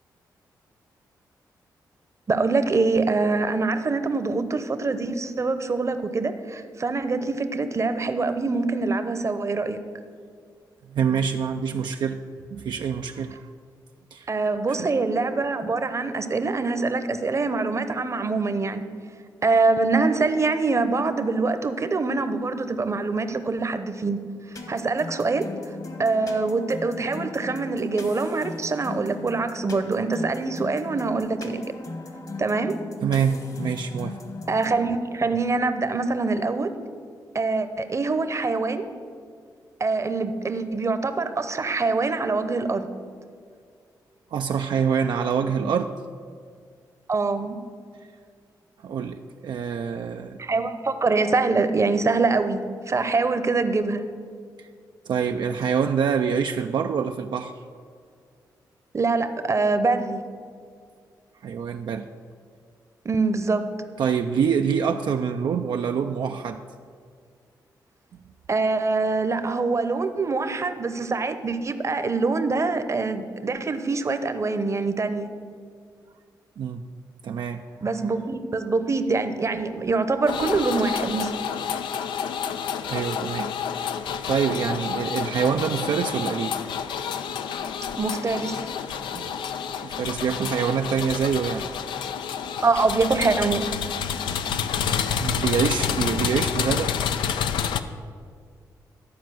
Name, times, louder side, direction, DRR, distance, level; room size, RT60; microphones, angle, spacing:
voice 1, 2.3-9.8 14.3-18.8 19.4-24.2 24.7-25.5 26.0-31.7 32.4-32.8 34.5-36.7 37.3-38.8 39.8-42.9 47.1-47.6 50.4-54.1 58.9-60.2 63.0-63.6 68.5-75.3 77.8-81.3 88.0-88.6 92.6-93.6, right 3 dB, 40° right, 10 dB, 0.8 m, -24 dB
voice 2, 10.9-12.2 12.5-13.5 14.1-14.3 14.7-15.0 33.0-34.2 44.3-45.9 48.8-50.4 54.6-54.7 55.1-57.5 61.4-62.1 64.0-66.6 76.6-76.8 77.2-77.6 82.9-83.5 84.3-86.7 89.1-89.3 89.8-91.7 95.2-96.9, right 7 dB, 65° right, 5 dB, 0.4 m, -25 dB
sound 1, 24.6-34.8, left 3 dB, 55° left, 1.6 m, -38 dB
FP Diesel Tractor Start Run, 80.3-97.8, left 7 dB, 85° left, 0.4 m, -29 dB
11.5 x 4.6 x 7.5 m, 2.1 s
cardioid pair, 60°, 8 cm